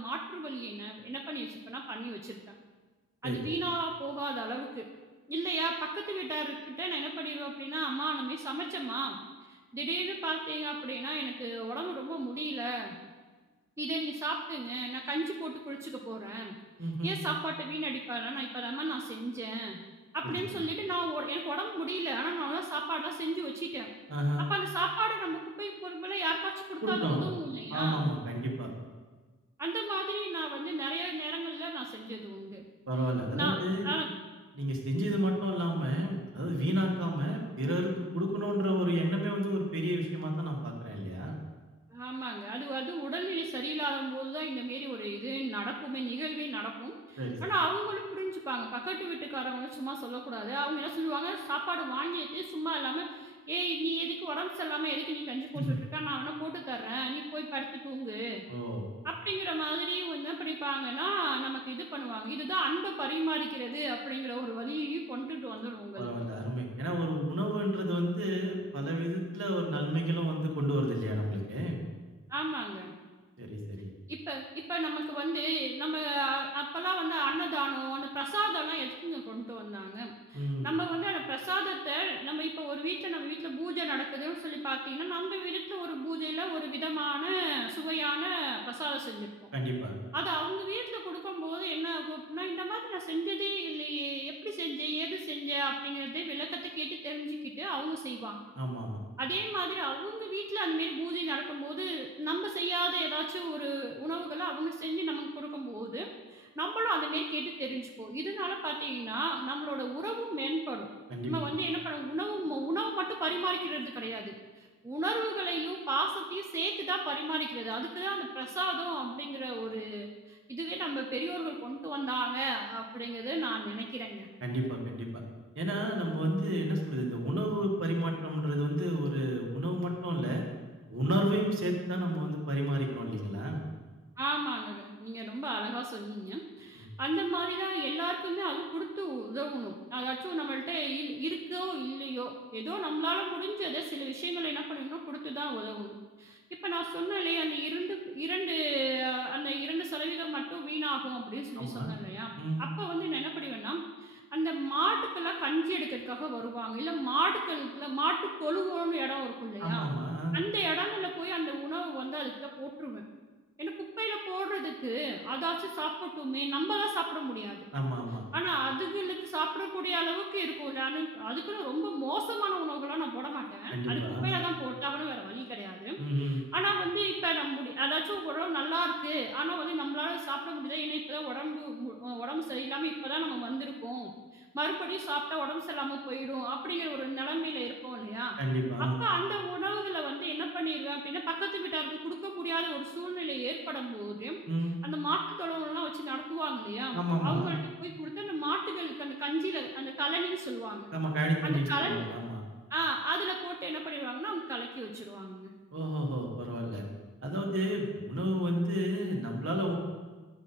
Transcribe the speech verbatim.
மாற்று வழி என்ன என்ன பண்ணி வச்சிருப்பேன்னா பண்ணி வச்சிருப்பேன். அது சரி. வீணா போகாத அளவுக்கு. இல்லையா, பக்கத்து வீட்டார்கிட்ட நான் என்ன பண்ணிருவேன் அப்படின்னா, "அம்மா நான் போய் சமைச்சேம்மா. திடீர்னு பார்த்தீங்க அப்படின்னா, எனக்கு உடம்பு ரொம்ப முடியல. இத நீங்க சாப்பிடுங்க. நான் கஞ்சி போட்டு குடிச்சுக்க போறேன். ஏன் ம்ஹ்ஹ்ம். சாப்பாட்ட வீணடிப்பேன்? நான் இப்பதாம்மா நான் செஞ்சேன்." அப்படின்னு புரியுது. சொல்லிட்டு நான் ஒ எனக்கு உடம்பு முடியல. ஆனா நான் தான் சாப்பாடுலாம் செஞ்சு வச்சுட்டேன். ஆஹா. அப்ப அந்த சாப்பாட நம்ம குப்பைக்கு போறதுக்கு யாருக்காச்சும் குடுத்தா அது குடுக்கணும். உதவும் இல்லையா? ஆமாமா. கண்டிப்பா. அந்த மாதிரி நான் வந்து நெறைய நேரங்கள்ல நான் செஞ்சது உண்டு. பரவால்ல. நான் அதாவது நான் நீங்க செஞ்சது மட்டும் இல்லாம, அதாவது வீணாக்காம பிறருக்கு குடுக்கணுன்ற ஒரு எண்ணமே வந்து ஒரு பெரிய விஷயமா தான் நான் பார்க்குறேன் இல்லையா? ஆமாங்க. அது அது உடல்நிலை சரியில்லாதம்போது தான் இந்த மேரி ஒரு இது நடக்குமே, நிகழ்வே நடக்கும். சரி, ஆனா சரி. அவங்களும் புரிஞ்சுப்பாங்க. பக்கத்து வீட்டுக்காரவங்க சும்மா சொல்லக்கூடாது. அவங்க என்ன சொல்லுவாங்க, சாப்பாடு வாங்கிட்டு சும்மா இல்லாம, "ஏய் நீ எதுக்கு உடம்பு சரியில்லாம எதுக்கு நீ கஞ்சி போட்டுட்டு இருக்க? நான் வேணா போட்டு தர்றேன். நீ போய் படுத்து தூங்கு." ஓ! அப்படிங்கிற மாதிரி என்ன படிப்பாங்கன்னா, நமக்கு இது பண்ணுவாங்க. இதுதான் அன்ப பரிமாறிக்கிறது அப்படிங்கிற ஒரு வழியையும் கொண்டுட்டு வந்துரும் உங்களுக்கு. பரவால்ல. அருமை. ஏன்னா ஒரு உணவுன்றது வந்து பல விதத்துல ஒரு நன்மைகளும் வந்து கொண்டு வருது இல்லையா நம்மளுக்கு? ஆமாங்க. சரி, சரி. இப்ப இப்ப நமக்கு வந்து நம்ம அப்பலாம் வந்து அன்னதானம், அந்த பிரசாதம்லாம் எதுக்குங்க கொண்டு வந்தாங்க? ம். நம்ம வந்து அந்த பிரசாதத்த நம்ம இப்ப ஒரு வீட்ல நம்ம வீட்ல பூஜை நடக்குதுன்னு சொல்லி பார்த்தீங்கன்னா, நம்ம வீட்ல ஒரு பூஜையில ஒரு விதமான சுவையான பிரசாதம் செஞ்சிருப்போம். கண்டிப்பா. அது அவங்க வீட்ல குடுக்கும்போது என்ன ஆகும் அப்டின்னா, "இந்த மாதிரி நான் செஞ்சதே இல்லையே! எப்படி செஞ்சேன்? ஏது செஞ்சேன்?" அப்படிங்கிறத விளக்கத்த கேட்டு தெரிஞ்சுக்கிட்டு அவங்க செய்வாங்க. ஆமாமா. அதே மாதிரி அவங்க வீட்ல அந்த மாரி பூஜை நடக்கும்போது, நம்ம செய்யாத ஏதாச்சும் ஒரு உணவுகள அவங்க செஞ்சு நமக்கு குடுக்கும்போது, நம்மளும் அந்த மாரி கேட்டு தெரிஞ்சுப்போம். இதனால பார்த்தீங்கன்னா, நம்மளோட உறவும் மேம்படும். நம்ம கண்டிப்பா. வந்து என்ன பண்ணுவோம், உணவு ம- உணவு மட்டும் பரிமாறிக்கிறது கிடையாது. உணர்வுகளையும், பாசத்தையும் சேர்த்து தான் பரிமாறிக்கிறது. அதுக்கு தான் அந்த பிரசாதம் அப்படிங்கிற ஒரு இதுவே நம்ம பெரியோர்கள் கொண்டு வந்தாங்க அப்படிங்கிறத நான் நினைக்கிறேங்க. கண்டிப்பா, கண்டிப்பா. ஏன்னா நம்ம வந்து என்ன சொல்றது, இந்த உணவு பரிமாற்றம்ன்றது வந்து ஒரு உணவு மட்டும் இல்ல, உணர்வையும் சேர்த்து தான் நம்ம வந்து பரிமாறிக்கிறோம் இல்லைங்களா? ஆமாங்க. நீங்க ரொம்ப அழகா சொன்னீங்க. ம். அந்த மாரி தான் எல்லாருக்குமே அது குடுத்து உதவணும். அதாச்சும் நம்மள்ட்ட இ இருக்கோ, இல்லையோ, ஏதோ நம்மளால முடிஞ்சத சில விஷயங்கள என்ன பண்ணிடணும், குடுத்து தான் உதவணும். இப்ப நான் சொன்னேன் இல்லையா, அந்த இரண்டு இரண்டு அந்த இரண்டு சதவீதம் மட்டும் வீணாகும் அப்படின்னு சொல்லி ஆமா. சொன்னேன் இல்லையா? ம். அப்ப வந்து நான் என்ன பண்ணுவேன்னா, அந்த மாட்டுக்கெல்லாம் கஞ்சி எடுக்கிறதுக்காக வருவாங்க. இல்ல மாடுகளுக்குல மாட்டு தொழுவோம்னு இடம் இருக்கும் இல்லையா? ஆமாமா. அந்த இடங்கள்ல போய் அந்த உணவு வந்து அதுக்குள்ள போட்டுருவேன். ஏன்னா குப்பையில போடுறதுக்கு அதாச்சும் சாப்பிடட்டுமே! நம்ம தான் சாப்பிட முடியாது. ஆமா, ஆமா. ஆனா அதுங்களுக்கு சாப்பிடக்கூடிய அளவுக்கு இருக்கும். நானு அதுக்குன்னு ரொம்ப மோசமான உணவுகள்லாம் நான் போட மாட்டேன். அது கண்டிப்பா. குப்பையில தான் போட்டாகணும் வேற வழி கிடையாது. ம்ஹ்ம். ஆனா வந்து இப்ப நம்ம முடி அதாச்சும் உடம்பு நல்லாருக்கு. ஆனா வந்து நம்மளால சாப்பிட முடியல. ஏன்னா இப்ப தான் உடம்பு மு உடம்பு சரியில்லாம இப்ப தான் நம்ம வந்திருக்கோம். மறுபடியும் சாப்பிட்டா உடம்பு சரியில்லாம போயிடும். அப்படிங்கிற ஒரு நிலைமையில இருக்கோம் இல்லையா? கண்டிப்பா. அப்ப அந்த உணவுகள வந்து என்ன பண்ணிருவேன் அப்படின்னா, பக்கத்து வீட்டாருக்கு குடுக்க முடியாத ஒரு சூழ்நிலை ஏற்படும்போது, ம். அந்த மாட்டு தொழுவம்லாம் வச்சு நடத்துவாங்க இல்லையா? ஆமாமா. அவங்கள்ட்ட போய் குடுத்து அந்த மாட்டுகளுக்கு அந்த கஞ்சில அந்த கழனின்னு சொல்லுவாங்க. ஆமா. கழனி அந்த தண்ணீன்னு கழனி சொல்லுவாங்க. ஆமா. ஆ அதுல போட்டு என்ன பண்ணிருவாங்கன்னா, அவங்க கலக்கி வச்சுருவாங்கங்க. ஓஹோஹோ! பரவால்ல. அதாவது உணவு வந்து நம்மளால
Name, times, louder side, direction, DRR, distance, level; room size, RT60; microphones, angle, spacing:
voice 1, 0.0-2.5 3.2-4.9 5.3-9.2 9.5-13.0 13.8-16.6 17.0-19.8 20.1-23.9 24.4-28.0 29.6-32.6 33.3-34.1 41.9-58.4 59.0-66.1 72.3-72.9 74.1-89.3 90.1-98.4 99.2-110.9 111.3-124.3 134.2-159.9 160.3-163.0 163.6-167.7 168.3-188.4 188.8-194.4 194.8-200.9 201.4-202.1 202.7-205.5, right 2 dB, 15° right, 0 dB, 0.6 m, -34 dB
voice 2, 16.8-17.2 20.5-20.6 24.1-24.4 26.8-27.2 27.7-28.7 32.9-33.9 34.5-41.4 47.2-47.4 55.5-55.8 58.5-58.8 66.0-71.8 73.4-73.9 80.3-80.7 89.5-89.9 98.6-99.0 111.1-111.3 124.4-125.1 125.5-130.4 130.9-133.6 136.7-136.9 151.6-152.0 152.4-152.7 159.6-160.4 167.7-168.2 173.7-174.3 176.0-176.4 188.4-189.0 194.5-194.7 196.9-197.5 200.9-202.4 205.7-206.8 207.2-209.8, equal, 65° right, 0 dB, 1.5 m, -31 dB
10.0 x 6.1 x 4.1 m, 1.3 s
head